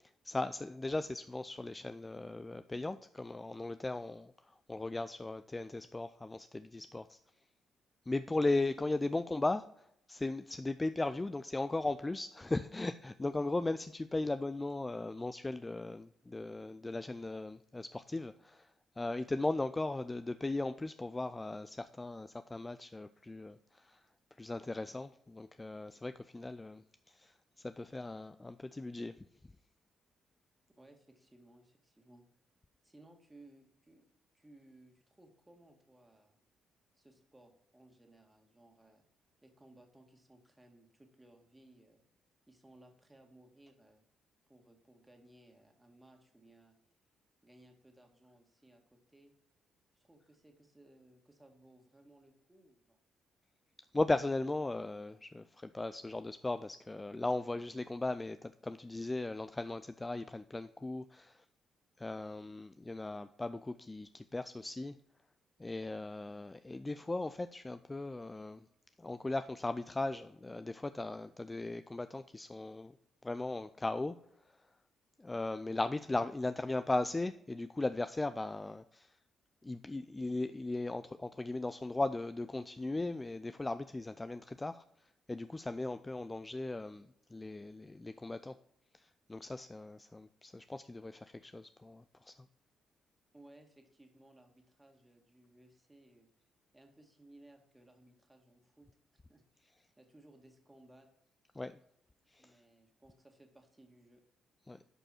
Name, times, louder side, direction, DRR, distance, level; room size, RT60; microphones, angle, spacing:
voice 1, 0.2-7.2 8.1-18.7 19.0-24.0 24.4-29.2 53.9-61.4 62.0-65.0 65.6-68.7 69.0-72.9 73.2-74.2 75.2-79.2 79.6-84.8 85.3-88.6 88.9-92.3 101.5-101.8 102.3-102.5 104.7-104.8, left 2 dB, 15° left, 11 dB, 0.4 m, -37 dB
voice 2, 30.8-32.3 32.8-34.0 34.3-36.4 36.9-39.1 39.4-42.0 42.5-44.0 44.5-46.8 47.4-49.3 49.9-53.0 93.3-96.3 96.7-98.9 99.3-99.7 100.0-101.1 102.4-104.2 104.8-104.9, right 1 dB, 10° right, 3 dB, 2.0 m, -61 dB
11.0 x 5.3 x 4.3 m, 0.74 s
cardioid pair, 90°, 0 cm